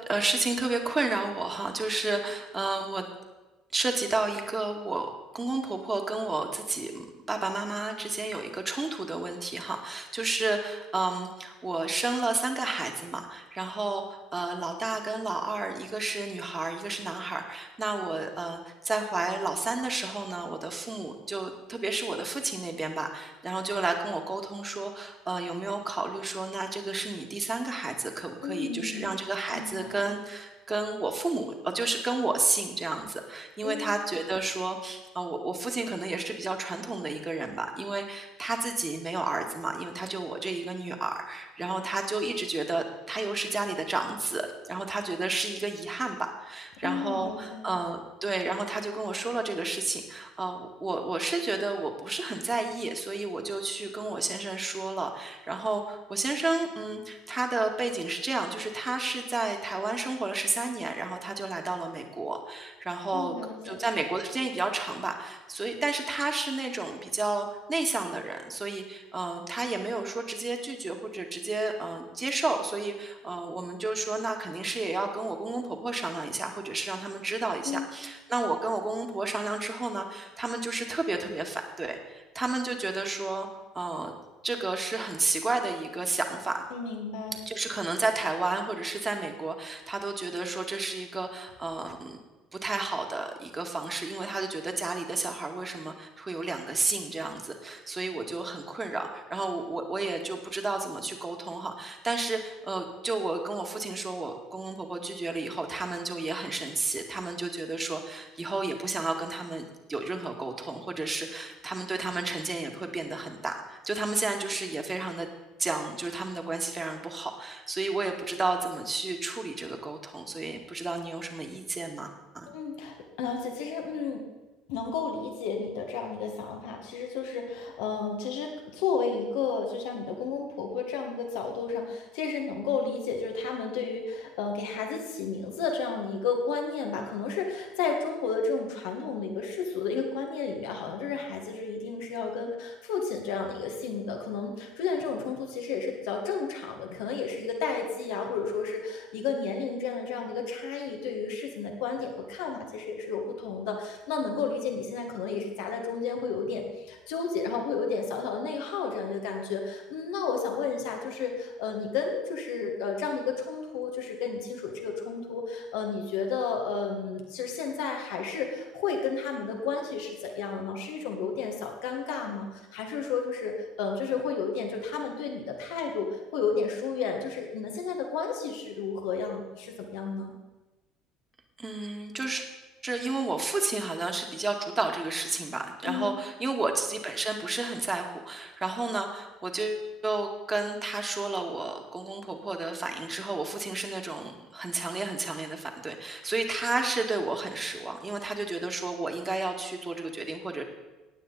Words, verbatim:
呃，事情特别困扰我哈，就是呃，我涉及到一个我公公婆婆跟我自己爸爸妈妈之间有一个冲突的问题哈，就是嗯，我生了三个孩子嘛，然后呃，老大跟老二一个是女孩儿，一个是男孩儿。那我呃在怀老三的时候呢，我的父母就特别是我的父亲那边吧，然后就来跟我沟通说，呃，有没有考虑说，那这个是你第三个孩子，可不可以就是让这个孩子跟跟我父母，呃，就是跟我姓这样子？因为他觉得说，呃，我我父亲可能也是比较传统的一个人吧，因为他自己没有儿子嘛，因为他就我这一个女儿，然后他就一直觉得他又是家里的长子，然后他觉得是一个遗憾吧。然后，呃，对，然后他就跟我说了这个事情，呃，我我是觉得我不是很在意，所以我就去跟我先生说了。然后我先生，嗯，他的背景是这样，就是他是在台湾生活了十三年，然后他就来到了美国，然后就在美国的时间也比较长吧，所以但是他是那种比较内向的人，所以呃他也没有说直接拒绝或者直接呃接受，所以呃我们就说那肯定是也要跟我公公婆婆商量一下，或者是让他们知道一下。那我跟我公公婆婆商量之后呢，他们就是特别特别反对，他们就觉得说呃这个是很奇怪的一个想法，明白。就是可能在台湾或者是在美国，他都觉得说这是一个呃不太好的一个方式，因为他就觉得家里的小孩为什么会有两个姓这样子，所以我就很困扰，然后我我也就不知道怎么去沟通哈。但是呃，就我跟我父亲说我公公婆婆拒绝了以后，他们就也很生气，他们就觉得说以后也不想要跟他们有任何沟通，或者是他们对他们成见也会变得很大，就他们现在就是也非常的僵，就是他们的关系非常不好，所以我也不知道怎么去处理这个沟通，所以不知道你有什么意见吗？啊。嗯，了解。其实，嗯，能够理解你的这样的一个想法。其实就是，嗯、其实作为一个，就像你的公公婆婆这样一个角度上，其实是能够理解，就是他们对于呃给孩子起名字的这样的一个观念吧，可能是在中国的这种传统的一个世俗的一个观念里面，好像就是孩子就一定是要跟父亲这样的一个姓的，可能出现这种冲突其实也是比较正常的，可能也是一个代际啊，或者说是一个年龄这样的这样的一个差异，对于事情的观点和看法其实也是有不同的。那能够理解你现在可能也是夹在中间，会有点纠结，然后会有点小小的内耗这样的一个感觉。嗯，那我想问一下，就是呃，你跟就是呃这样的一个冲突，就是跟你亲属这个冲突，呃，你觉得呃，就是现在还是会跟他们的关系是怎样的呢？是一种有点小尴尬吗？还是说就是呃，就是会有一点，就是他们对你的态度会有点疏远？就是你们现在的关系是如何样，是怎么样呢？嗯，就是是因为我父亲好像是比较主导这个事情吧，然后嗯因为我自己本身不是很在乎，然后呢，我就就跟他说了我公公婆婆的反应之后，我父亲是那种很强烈、很强烈的反对，所以他是对我很失望，因为他就觉得说我应该要去做这个决定，或者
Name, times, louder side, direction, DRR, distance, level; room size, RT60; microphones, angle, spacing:
voice 1, 0.0-3.1 3.7-63.4 63.6-84.1 84.4-86.6 87.5-92.2 92.6-115.3 115.6-122.5 181.6-182.4 182.8-200.6, right 3 dB, 25° right, 3 dB, 2.0 m, -32 dB
voice 2, 28.4-29.1 29.5-29.9 33.6-33.9 46.8-47.7 63.1-63.8 77.6-77.9 86.7-87.4 122.5-124.2 124.7-180.3 185.8-186.2, left 5 dB, 80° left, 3 dB, 1.9 m, -32 dB
15.5 x 9.2 x 4.1 m, 1.1 s
supercardioid pair, 85°, 0 cm